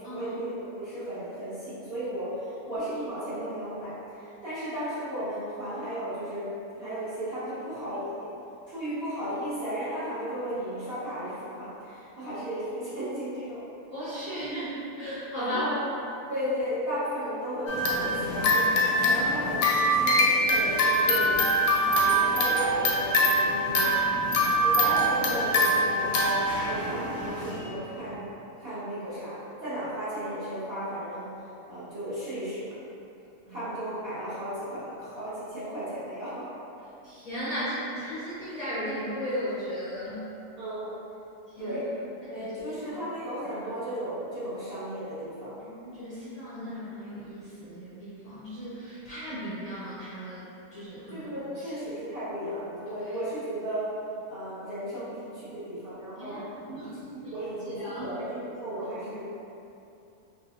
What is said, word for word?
方便面就不是很很细，所以我我是一毛钱都没有买。但是当时我们团还有就是还有一些他们就不好意出于不好意思啊，人家当场就会问你刷卡还是付款，还是付现金这种。我去，好然吧。后对对，大部分人都会不好意思的付款，然后他们其实可能是会啊稍微打一个就是五百块钱或者是四百块钱，然后看看那个啥，在哪花钱也是花，反正呃就试一试嘛。他们就买了好几百好几千块钱的药。天呐，这这这定价有点贵，我觉得。嗯，天呐，对，哎，哎，就是他们有很多这种这种商业的地方。我觉得西藏真的还蛮有意思的这个地方，就是太不一样了，他们就是可这个能。确实是太不一样了，我我是觉得，呃，人生必去的地方，然后我也理解到。结束了，完成以后我还是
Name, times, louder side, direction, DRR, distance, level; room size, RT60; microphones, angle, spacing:
voice 1, 0.1-6.5 6.7-8.3 8.7-13.6 15.4-15.8 16.3-21.4 21.9-23.9 24.4-28.3 28.6-31.3 31.7-32.8 33.5-36.5 40.6-40.9 41.6-41.8 42.3-45.6 46.6-46.7 51.1-53.9 54.3-59.2, equal, 50° right, -13 dB, 0.8 m, -35 dB
voice 2, 13.9-15.7 18.9-19.9 23.8-24.3 33.5-33.7 37.0-40.3 41.5-41.8 42.2-43.0 45.6-51.3 51.6-51.7 52.9-53.2 56.2-57.3 57.6-58.1 59.0-59.2, equal, 60° left, -12 dB, 0.4 m, -37 dB
sound 1, 17.7-27.7, equal, 85° left, 1.1 m, -24 dB
4.1 x 2.2 x 2.3 m, 2.8 s
omnidirectional pair, 1.6 m